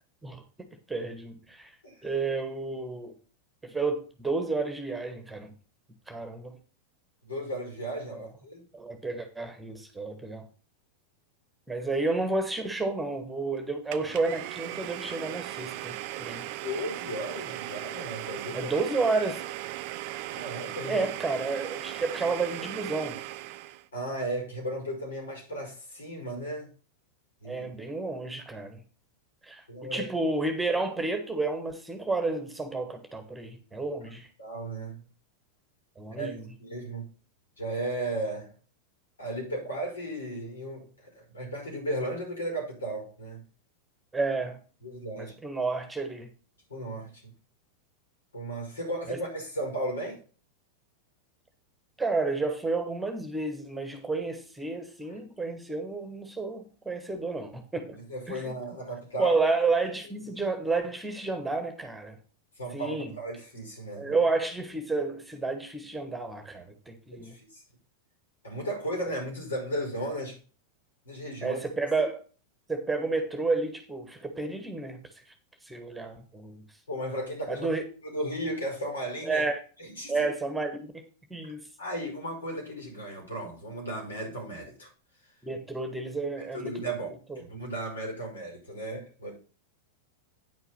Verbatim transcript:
Perde. É, o... Eu falo doze horas de viagem, cara. Caramba. doze horas de viagem, ela. Ela vai pegar isso, que ela vai pegar. Mas aí eu não vou assistir o show, não. Eu Vou... eu devo- é, O show é na quinta, eu devo chegar na sexta, por aí. doze horas de viagem, ela vai É demorar. doze horas. É, Caramba. cara. Acho que é porque ela vai vir de busão. Ah, é que Ribeirão Preto também é mais pra cima, né? É E, bem longe, cara. O pô, é tipo, o Ribeirão Preto é umas cinco horas de São Paulo, capital, por aí. É longe. tal, né? É É isso longe. mesmo. Já é ali pe- quase em um- mais perto de Uberlândia do que da capital, né? É, mais Curiosidade. pro norte ali. Tipo norte. Uma... Você, go- você Mas, conhece São Paulo bem? cara, já fui algumas vezes, mas de conhecer, assim, conhecer, eu não, não sou conhecedor, não. Você foi na, na Pô, capital? lá, lá é difícil de, lá é difícil de andar, né, cara? São Paulo capital Sim, é difícil, né? eu acho difícil, a cidade difícil de andar lá, cara. Tem É que, difícil. É muita coisa, né? Muitas, muitas zonas, muitas é, regiões. você pega, você pega o metrô ali, tipo, fica perdidinho, né? Pra você, pra você olhar. os- Pô, mas para quem tá A do, acostumado Ri- com o do Rio, que é só uma linha, é, é, só uma linha. Isso. aí, uma coisa que eles ganham, pronto, vamos dar mérito ao mérito. O metrô deles é, é Tudo muito é bom. bom. Vamos dar mérito ao mérito, né?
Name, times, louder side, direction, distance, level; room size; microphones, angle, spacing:
voice 1, 0.9-1.7 2.0-3.1 3.6-5.5 6.1-6.6 8.7-10.5 11.7-16.5 18.5-19.5 20.9-23.2 27.4-28.8 29.4-34.3 36.0-36.5 44.1-44.6 45.2-46.3 49.1-49.2 52.0-58.0 58.3-58.5 59.2-62.2 62.7-63.1 64.0-67.3 71.4-72.2 72.7-75.0 75.6-76.6 77.5-77.8 79.2-79.6 80.1-81.0 81.3-81.6 85.4-86.7 87.3-87.4, right 3 dB, 5° right, 1.5 m, -31 dB
voice 2, 7.2-8.7 16.6-18.7 20.3-21.0 23.9-26.7 27.4-27.6 29.7-30.1 34.4-35.1 36.1-37.1 37.6-38.5 39.2-43.4 44.8-45.3 46.7-47.3 48.3-50.2 55.1-55.2 57.9-59.4 62.6-64.2 67.1-67.6 68.4-70.4 71.0-71.6 76.9-77.7 78.0-79.5 79.8-80.3 81.8-84.9 86.4-89.3, right 1 dB, 70° left, 5.2 m, -35 dB
Domestic sounds home sounds, 13.9-23.9, right 15 dB, 45° right, 0.5 m, -38 dB
9.5 x 5.7 x 5.8 m
figure-of-eight pair, 90°, 0 cm